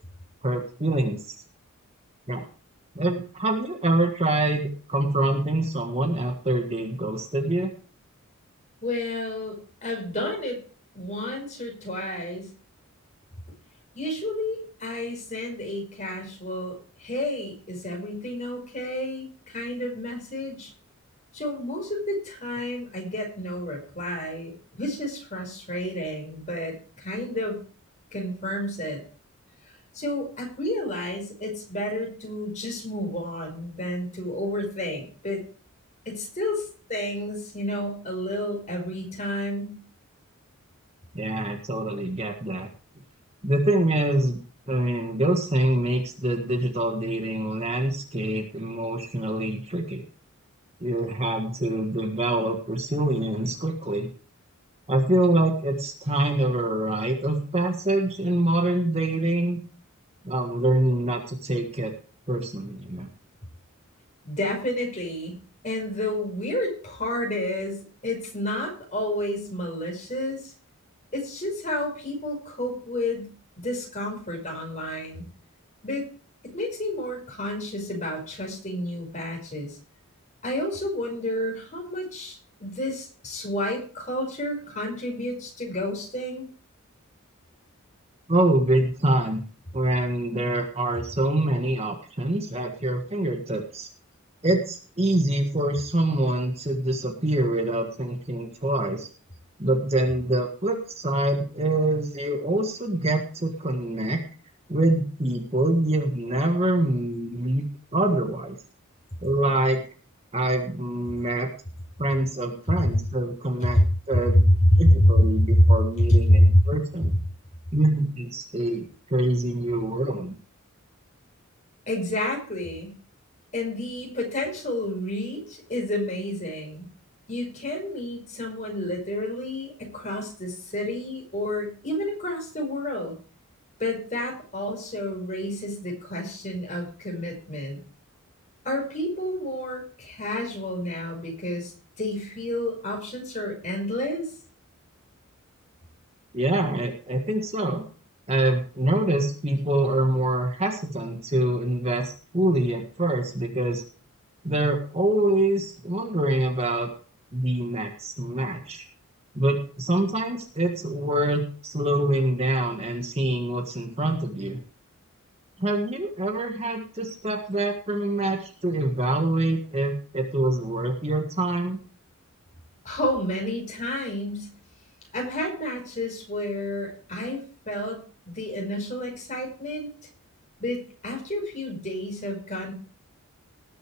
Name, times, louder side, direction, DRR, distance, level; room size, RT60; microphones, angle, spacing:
voice 1, 0.4-1.2 2.3-2.5 2.9-7.7 41.1-42.7 43.4-44.4 44.7-50.0 50.8-54.1 54.9-59.6 60.2-61.9 62.3-63.1 88.3-89.4 89.7-93.9 94.4-99.1 99.6-104.2 104.7-107.7 107.9-108.6 109.2-109.8 110.3-111.5 112.0-113.8 114.1-114.4 114.8-117.1 117.7-120.3 146.3-147.8 148.3-153.8 154.4-156.9 157.3-158.8 159.3-164.6 165.6-171.8, right 1 dB, 30° right, 4 dB, 1.6 m, -25 dB
voice 2, 8.8-10.6 10.9-12.5 13.9-20.7 21.3-27.6 28.1-29.0 29.9-35.4 36.0-39.8 64.2-65.4 65.6-70.5 71.1-73.3 73.6-75.2 75.8-76.1 76.4-79.8 80.4-86.5 112.9-113.0 113.7-113.9 114.3-115.8 116.1-116.6 121.9-122.9 123.5-126.9 127.3-133.2 133.8-137.8 138.6-141.7 142.0-144.3 172.8-174.5 175.1-179.9 180.6-182.7, left 1 dB, 30° left, 1 dB, 5.2 m, -28 dB
19.0 x 6.7 x 4.9 m, 0.40 s
head